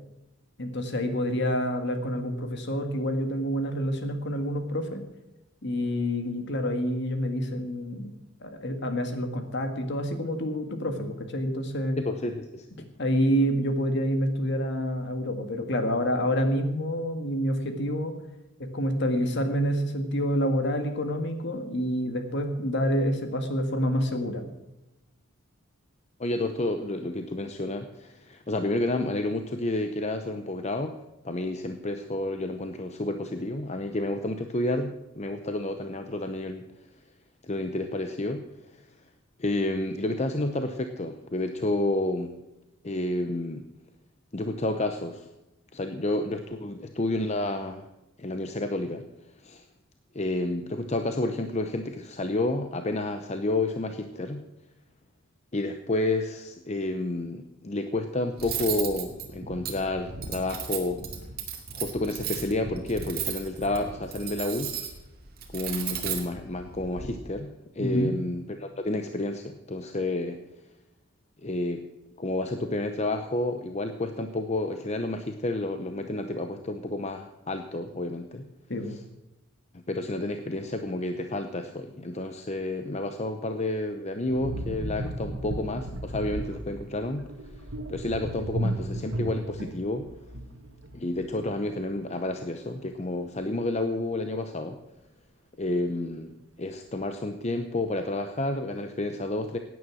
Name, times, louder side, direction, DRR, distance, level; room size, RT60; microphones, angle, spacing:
voice 1, 0.6-5.0 5.6-8.1 8.4-12.0 13.0-18.1 18.6-24.4 67.8-68.1 78.7-79.0, equal, 55° left, 6 dB, 1.9 m, -28 dB
voice 2, 12.0-12.9 26.2-31.0 31.2-36.6 37.4-38.4 38.7-38.8 39.4-42.3 42.8-43.6 44.3-45.3 45.7-47.8 48.2-49.1 49.4-49.6 50.1-54.4 55.5-61.0 61.7-64.7 65.5-70.4 71.4-71.8 72.2-78.5 78.9-79.0 79.7-87.6 87.9-90.1 90.9-94.8 95.6-99.6, left 2 dB, 30° left, 7 dB, 0.7 m, -30 dB
Cutlery silverware, 58.4-67.1, right 8 dB, 45° right, 2.2 m, -35 dB
sound 1, 84.3-91.7 91.9-92.2, right 1 dB, 70° right, 1.8 m, -35 dB
16.5 x 9.4 x 6.2 m, 0.95 s
head